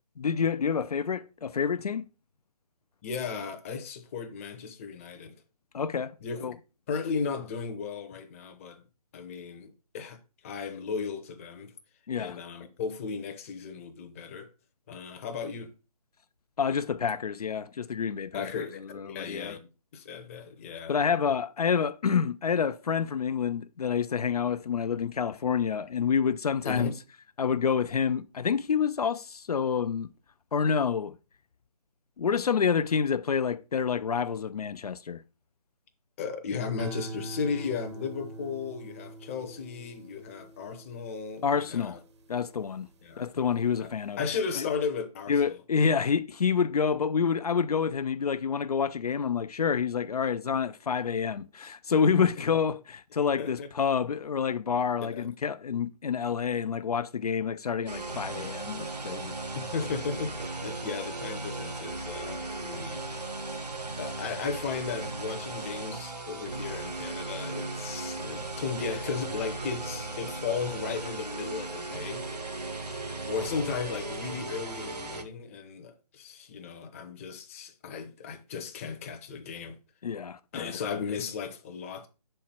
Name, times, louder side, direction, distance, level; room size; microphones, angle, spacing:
voice 1, 0.2-2.1 5.7-6.2 6.4-6.5 12.1-12.4 16.6-18.5 18.8-19.5 20.9-26.9 27.4-30.1 30.5-31.2 32.2-35.2 41.4-42.0 42.3-42.9 43.2-44.2 44.6-44.7 45.3-59.3 80.0-80.8, left 6 dB, 70° left, 0.4 m, -28 dB
voice 2, 3.0-5.4 6.2-6.4 6.9-8.8 9.1-9.7 9.9-10.2 10.4-11.7 12.2-14.5 14.9-15.7 18.3-19.7 19.9-21.0 26.6-26.9 36.2-42.0 43.0-43.3 43.8-45.5 53.4-53.7 55.0-55.3 58.3-58.6 59.5-63.0 64.0-72.2 73.3-79.8 80.5-82.1, left 5 dB, 20° left, 0.7 m, -35 dB
sound 1, 36.8-43.3 43.8-44.3, right 2 dB, 45° right, 0.8 m, -44 dB
sound 2, 57.9-75.2, right 2 dB, 85° right, 1.5 m, -37 dB
6.3 x 4.5 x 5.7 m
figure-of-eight pair, 150°, 20 cm